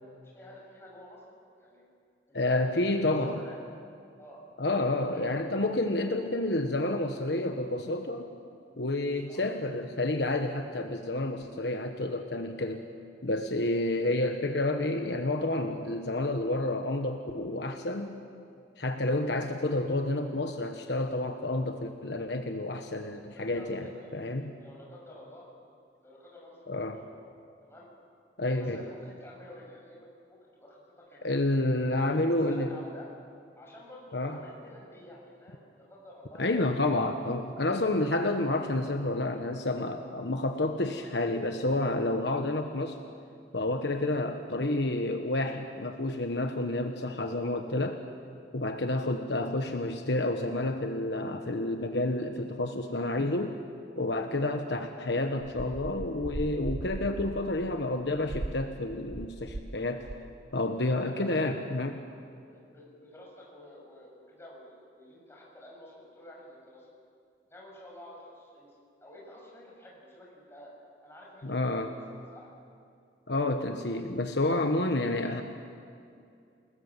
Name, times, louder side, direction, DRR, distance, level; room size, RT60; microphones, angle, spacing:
voice 1, 0.1-1.2 1.6-1.9 2.3-3.6 4.2-4.4 4.9-5.4 9.3-9.5 23.2-24.1 24.6-25.4 26.0-26.6 27.6-27.9 28.4-31.3 31.9-33.1 33.6-36.8 60.7-61.7 62.5-66.9 67.5-68.7 69.0-70.7 71.0-72.5, left 1 dB, 15° left, -3 dB, 6.9 m, -50 dB
voice 2, 2.3-3.4 4.6-8.3 8.8-12.9 13.2-18.1 18.8-24.5 26.7-27.0 28.4-28.9 31.2-32.8 34.1-34.4 36.4-43.0 43.5-48.0 48.5-53.6 53.9-60.1 60.5-62.0 71.4-71.9 73.3-75.4, left 2 dB, 65° left, 5 dB, 1.2 m, -29 dB
sound 1, 55.5-59.8 60.0-60.4, right 2 dB, 30° right, 0.5 m, -39 dB
29.0 x 20.0 x 7.5 m, 2.4 s
head